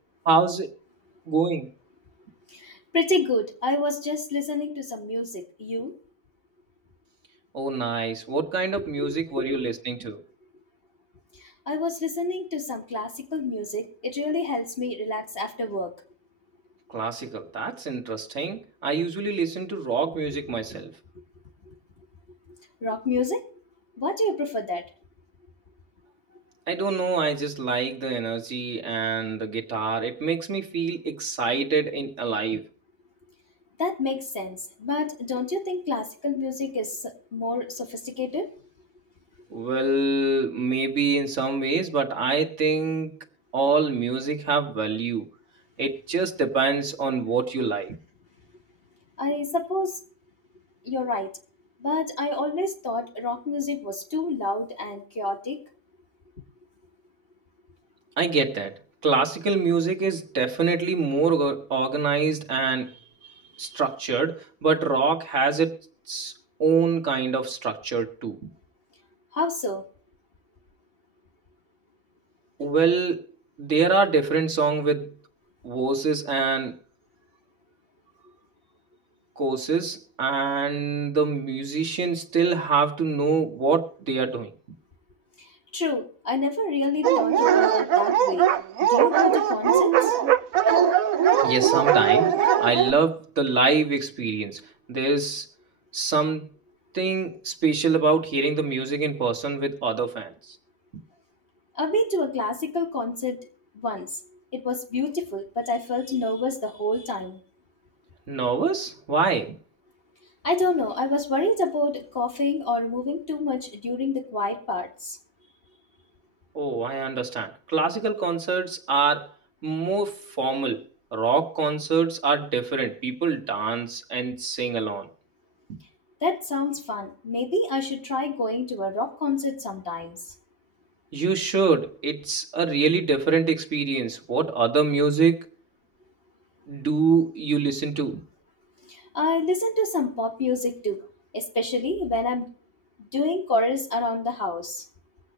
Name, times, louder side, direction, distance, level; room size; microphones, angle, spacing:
voice 1, 0.2-0.7 1.3-1.7 7.5-10.2 16.9-20.9 26.7-32.6 39.5-43.2 43.5-45.3 45.8-48.0 58.2-58.7 59.0-62.9 63.2-65.8 66.1-66.3 66.6-68.5 72.6-73.2 73.6-75.1 75.6-76.7 79.4-84.5 91.4-92.3 92.6-94.6 94.9-95.4 95.9-96.5 96.9-100.6 108.3-109.6 116.5-119.3 119.6-120.8 121.1-125.1 125.7-125.8 131.1-135.4 136.7-138.2, right 4 dB, 60° right, 1.6 m, -25 dB
voice 2, 2.5-5.9 9.0-9.6 11.7-15.9 21.7-21.8 22.8-23.4 24.0-24.8 33.8-38.5 49.2-49.9 50.8-51.3 51.8-55.6 69.3-69.8 85.7-88.5 88.9-90.0 101.8-103.4 103.8-104.1 104.5-107.4 110.4-115.2 126.2-130.2 139.1-141.0 141.3-142.5 143.0-144.8, left 2 dB, 45° left, 2.0 m, -27 dB
Dog, 87.0-92.9, right 10 dB, 80° right, 1.1 m, -20 dB
23.0 x 8.1 x 3.1 m
omnidirectional pair, 1.4 m